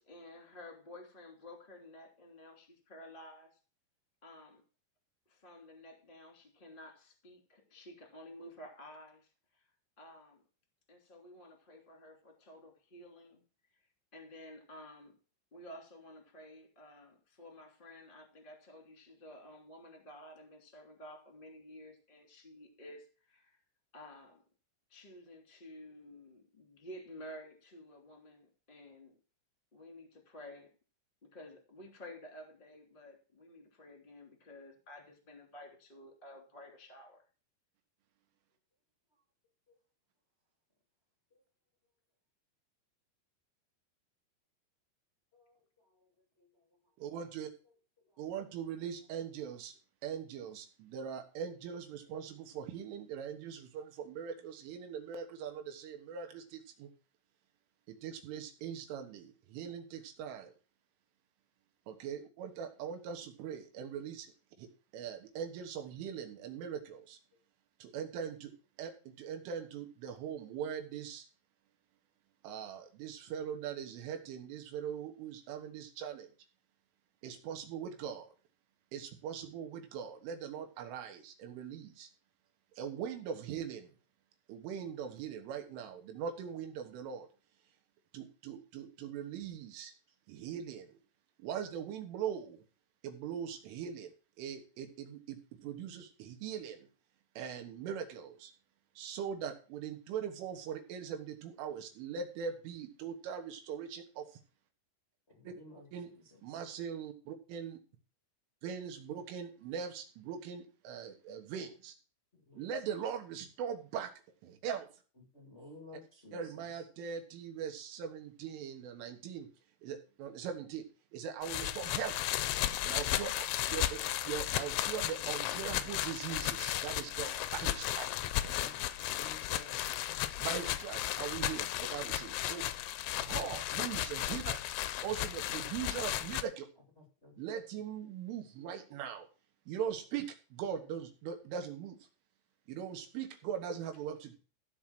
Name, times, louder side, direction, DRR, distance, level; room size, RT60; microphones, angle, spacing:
voice 1, 0.0-3.6 4.2-4.6 5.2-9.6 10.0-10.4 10.9-13.4 13.7-13.8 14.1-15.1 15.5-23.6 23.9-24.4 24.9-29.2 29.7-30.7 31.2-37.2, left 1 dB, 15° left, 2 dB, 1.7 m, -52 dB
voice 2, 45.3-46.1 46.4-46.9 47.6-47.7 52.0-52.1 105.3-106.6 112.3-113.2 115.2-116.8 128.0-129.9 137.0-137.4 143.4-143.5, left 1 dB, 50° left, -2 dB, 0.7 m, -56 dB
voice 3, 47.0-47.5 48.2-49.7 50.0-56.9 57.9-60.5 61.9-64.3 64.6-64.7 64.9-67.2 67.8-68.5 68.8-71.3 72.4-76.3 77.2-78.3 78.9-82.1 82.8-83.9 84.5-87.3 88.1-89.9 90.3-90.9 91.4-92.6 93.0-94.1 94.4-96.9 97.4-98.5 99.0-104.4 105.5-105.6 105.9-106.1 106.4-107.8 108.6-111.9 112.6-114.1 114.4-114.9 116.3-119.5 119.8-120.9 121.1-122.3 122.8-128.1 130.4-132.7 133.2-134.6 135.0-136.7 137.4-139.3 139.7-142.0 142.7-144.4, right 8 dB, 80° right, 5 dB, 3.9 m, -41 dB
sound 1, 121.4-136.4, left 14 dB, 80° left, 2.6 m, -35 dB
15.0 x 5.0 x 6.0 m, 0.36 s
omnidirectional pair, 5.7 m